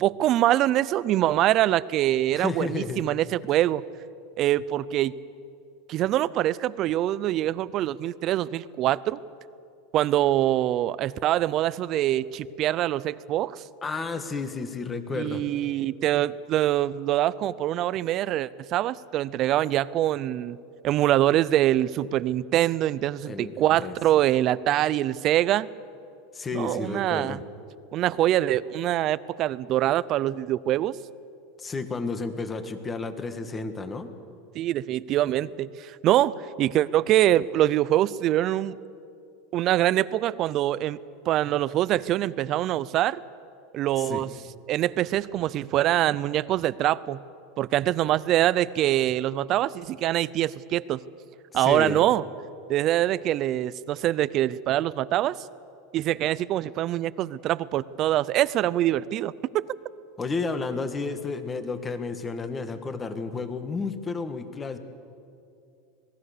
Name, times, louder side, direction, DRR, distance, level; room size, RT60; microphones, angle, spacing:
voice 1, 0.0-3.8 4.4-5.1 5.9-9.2 9.9-13.6 15.1-20.6 20.8-25.7 26.5-27.4 27.9-31.0 34.5-38.7 39.5-41.0 41.3-43.2 43.7-44.3 44.7-47.2 47.6-51.0 51.5-52.2 52.7-55.4 55.9-59.6, right 13 dB, 40° right, 18 dB, 0.6 m, -24 dB
voice 2, 2.3-3.0 13.8-15.4 23.2-24.0 26.3-27.4 31.6-34.1 44.0-44.2 51.5-52.0 60.2-64.8, left 4 dB, 20° left, 9 dB, 1.6 m, -32 dB
26.0 x 19.0 x 6.8 m, 2.6 s
supercardioid pair, 135°, 0 cm